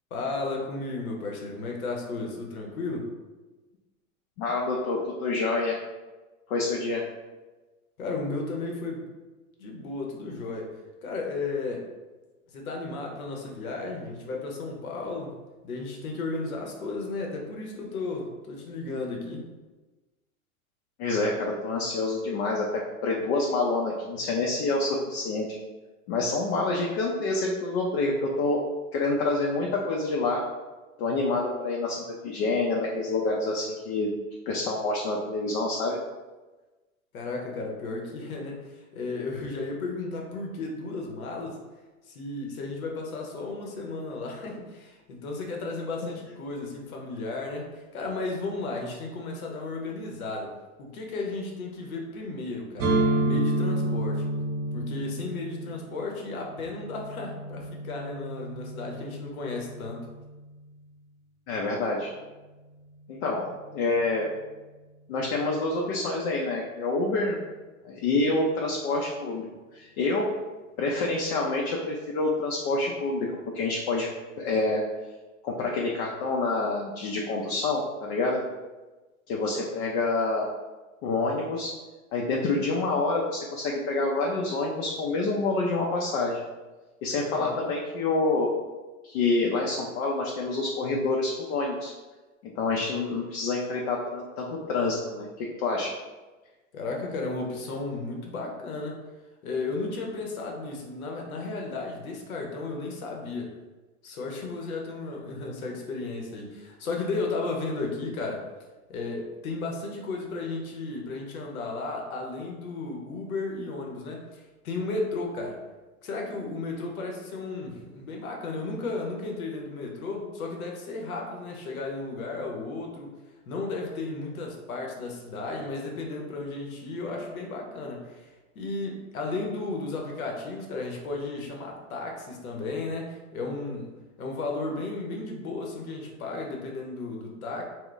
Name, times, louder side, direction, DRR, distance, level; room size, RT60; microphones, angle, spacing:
voice 1, 0.1-3.1 8.0-9.1 9.6-10.7 11.0-11.9 12.5-15.3 15.6-19.4 37.1-41.6 42.1-50.5 50.8-53.0 53.2-54.2 54.7-60.1 87.1-87.6 96.7-99.0 99.4-103.5 104.0-108.4 108.9-115.6 116.0-123.1 123.5-128.3 128.5-133.9 134.2-137.6, left 3 dB, 75° left, 0 dB, 0.8 m, -34 dB
voice 2, 4.4-5.8 6.5-7.0 21.0-25.5 26.1-28.6 28.9-30.4 31.0-32.0 32.2-34.1 34.5-36.0 46.0-46.1 61.5-62.1 63.1-64.3 65.1-67.4 67.8-69.5 69.7-70.3 70.8-73.3 73.5-74.1 74.4-74.8 75.4-78.4 79.3-80.5 81.0-81.7 82.1-86.4 87.0-88.5 89.0-91.9 92.4-95.9, left 3 dB, 50° left, -1 dB, 0.5 m, -27 dB
sound 1, 52.8-60.6, right 1 dB, 45° right, 0.9 m, -30 dB
2.3 x 2.1 x 3.7 m, 1.2 s
hypercardioid pair, 95°, 42 cm